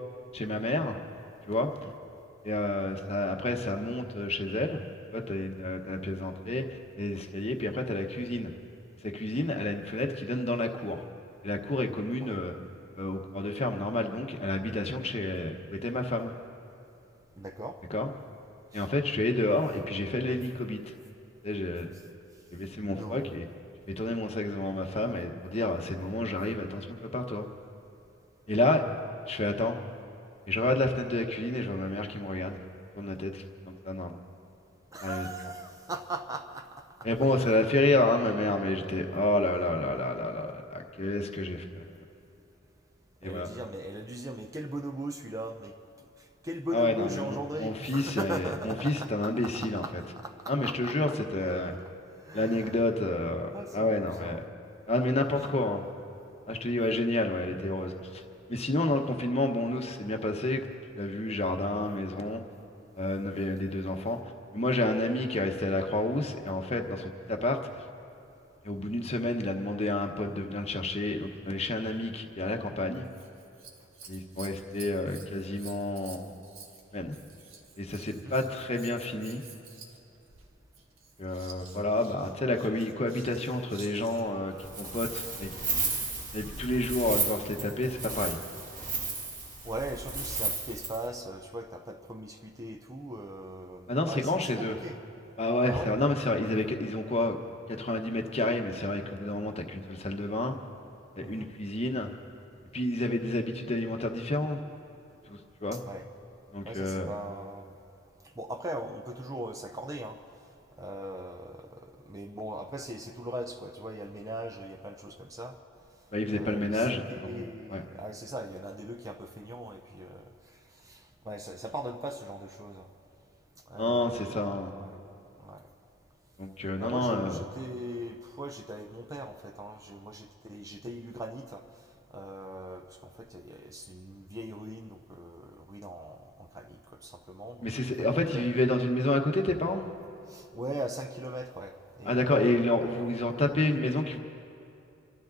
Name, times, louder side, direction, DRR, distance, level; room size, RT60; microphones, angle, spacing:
voice 1, 0.3-1.0 1.5-1.7 2.4-4.8 5.1-6.7 7.0-8.5 9.0-11.0 11.4-12.5 13.0-16.3 17.9-18.1 18.7-20.8 21.4-21.9 22.5-23.4 23.9-27.5 28.5-28.8 29.3-29.8 30.5-32.6 32.9-34.1 35.0-35.3 37.0-41.9 43.2-43.5 46.7-49.8 50.5-51.7 52.3-54.4 54.9-55.8 56.5-58.2 58.5-60.7 61.0-62.4 63.0-67.8 68.6-73.1 74.1-76.4 76.9-77.2 77.8-79.4 81.2-85.5 86.3-88.4 93.9-94.7 95.4-97.4 97.7-100.6 101.2-102.1 102.7-104.6 105.3-105.8 106.5-107.1 116.1-117.4 117.7-117.8 123.8-124.7 126.4-127.4 137.6-139.8 142.1-144.2, left 2 dB, 30° left, 4 dB, 1.0 m, -30 dB
voice 2, 17.4-17.8 18.7-18.9 22.9-23.3 34.9-36.7 43.2-45.7 46.4-51.2 51.5-51.9 52.2-52.8 53.5-54.4 55.2-55.9 56.5-56.7 78.1-78.4 84.5-84.6 89.6-95.0 95.7-95.9 101.2-101.5 105.7-106.1 106.6-107.7 108.4-110.2 110.8-115.6 116.3-120.2 120.8-122.9 123.7-125.0 125.4-125.6 126.8-131.6 132.1-132.8 133.2-137.7 138.0-138.5 140.3-143.1, right 1 dB, 15° right, 5 dB, 0.6 m, -40 dB
Scissors, 73.0-84.4 86.3-87.0 87.7-87.8, right 5 dB, 80° right, 1.6 m, -51 dB
Wind, 84.6-91.1, right 4 dB, 40° right, 2.2 m, -34 dB
27.0 x 12.5 x 4.0 m, 2.8 s
head